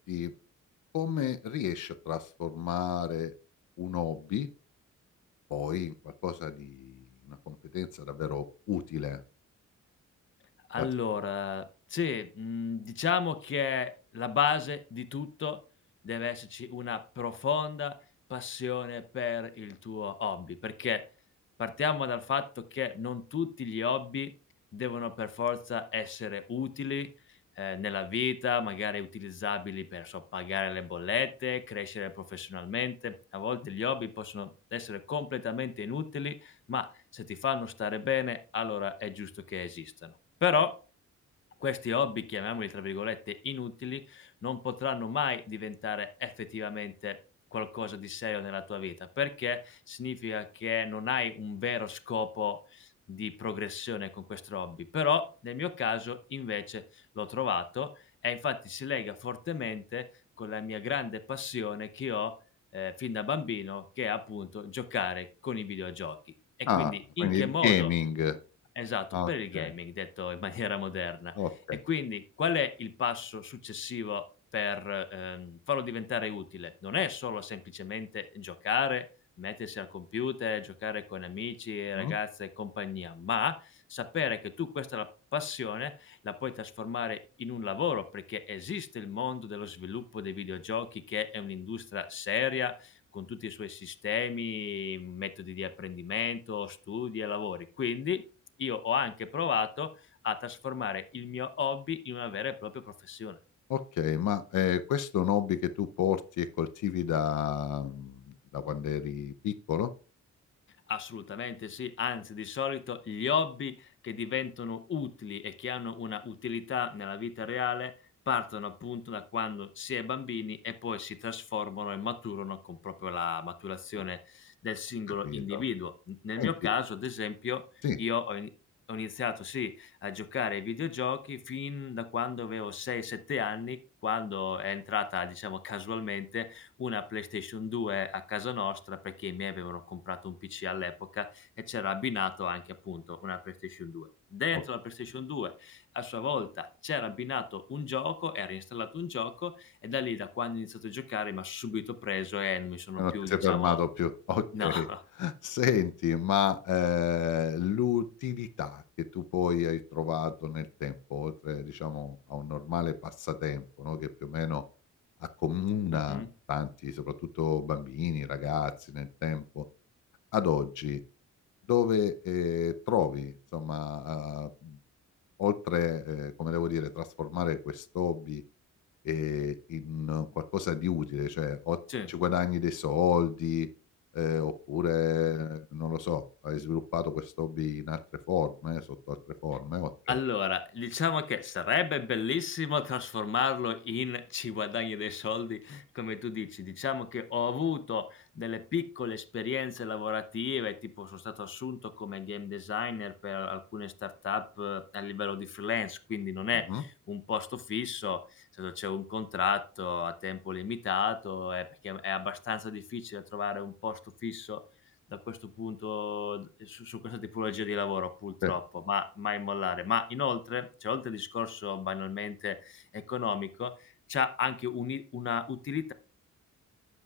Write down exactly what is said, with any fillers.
Sì, come riesci a trasformare un hobby poi in qualcosa di una competenza davvero utile? Grazie. Allora, sì, mhmm, diciamo che la base di tutto deve esserci una profonda passione per il tuo hobby, perché partiamo dal fatto che non tutti gli hobby devono per forza essere utili, ehm, nella vita, magari utilizzabili per, so, pagare le bollette, crescere professionalmente. A volte gli hobby possono essere completamente inutili, ma se ti fanno stare bene, allora è giusto che esistano. Però questi hobby, chiamiamoli tra virgolette "inutili", non potranno mai diventare effettivamente qualcosa di serio nella tua vita, perché significa che non hai un vero scopo di progressione con questo hobby. Però nel mio caso invece l'ho trovato e infatti si lega fortemente con la mia grande passione che ho, ehm, fin da bambino, che è appunto giocare con i videogiochi. E Ah, quindi in quindi che il modo gaming. esatto, per il Okay, gaming, detto in maniera moderna. E okay. quindi qual è il passo successivo per, ehm, farlo diventare utile? Non è solo semplicemente giocare, mettersi al computer, giocare con amici, Mh. ragazze e compagnia, ma sapere che tu questa la passione la puoi trasformare in un lavoro, perché esiste il mondo dello sviluppo dei videogiochi che è un'industria seria, con tutti i suoi sistemi, metodi di apprendimento, studi e lavori. Quindi io ho anche provato a trasformare il mio hobby in una vera e propria professione. Okay, ma, ehm, questo è un hobby che tu porti e coltivi da mhmm, da quand'eri piccolo? Assolutamente sì, anzi di solito gli hobby che diventano utili e che hanno una utilità nella vita reale partono appunto da quando si è bambini e poi si trasformano e maturano con proprio la maturazione del singolo Capito. individuo. N nel mio Senti caso, ad esempio, sì, io ho ini ho iniziato sì a giocare ai videogiochi fin da quando avevo sei, sette anni, quando è entrata, diciamo casualmente, una PlayStation due a casa nostra, perché i miei avevano comprato un P C all'epoca e c'era abbinato anche appunto una PlayStation due. o Dentro la PlayStation due a sua volta c'era abbinato un gioco, era installato un gioco e da lì, da quando ho iniziato a giocare, m'ha subito preso e non mi sono non ti più sei fermato diciamo più. no. Okay. Senti, ma, ehm, l'utilità che tu poi hai trovato nel tempo, oltre diciamo a un normale passatempo, no, che più o meno accomuna Mh-mh. tanti, soprattutto bambini, ragazzi nel tempo, ad oggi dove, ehm, trovi insomma, uhm, oltre, ehm, come devo dire, trasformare quest'hobby, ehm, in qualcosa di utile, cioè o Sì. ci guadagni dei soldi, ehm, oppure non lo so, hai sviluppato quest'hobby in altre forme, sotto altre forme o c'è Allora, diciamo che sarebbe bellissimo trasformarlo in "ci guadagni dei soldi", come tu dici. Diciamo che ho avuto delle piccole esperienze lavorative, tipo sono stato assunto come game designer per alcune startup a livello di freelance, quindi non è mh-mh, un posto fisso, se c'è un contratto a tempo limitato, eh, perché è abbastanza difficile trovare un posto fisso da questo punto su su questa tipologia di lavoro sì, purtroppo, ma mai mollare. Ma inoltre, cioè oltre al discorso banalmente economico, c'ha anche uni una utilità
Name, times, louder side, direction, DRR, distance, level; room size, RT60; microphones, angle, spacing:
voice 1, 0.9-3.3 3.8-4.5 5.5-9.2 10.8-10.9 66.7-66.9 67.2-68.4 69.1-69.3 69.5-69.7 71.4-71.8 82.0-82.1 103.7-108.2 108.5-109.9 125.2-125.6 126.4-126.5 127.8-128.0 153.0-154.9 155.2-158.8 159.1-164.6 165.4-169.6 170.3-171.0 171.7-174.8 175.4-178.4 179.0-181.8 182.1-183.7 184.1-188.0 188.3-189.2 189.4-190.2 206.7-206.8 218.4-218.5, left 10 dB, 85° left, 14 dB, 0.6 m, -30 dB
voice 2, 10.7-15.6 16.0-18.0 18.3-21.0 21.6-24.3 24.7-27.1 27.6-40.1 40.4-40.8 41.6-47.2 47.5-57.9 58.2-60.1 60.4-62.3 62.7-66.2 66.6-67.9 68.8-71.3 71.7-74.2 74.5-79.1 79.4-98.2 98.6-99.9 100.2-103.4 110.9-117.9 118.3-127.6 128.0-128.5 128.9-153.8 154.5-155.0 165.9-166.3 181.9-182.1 190.1-214.6 215.1-225.9, left 7 dB, 40° left, 12 dB, 0.7 m, -33 dB
11.0 x 8.1 x 2.4 m, 0.35 s
wide cardioid pair, 120°, 30 cm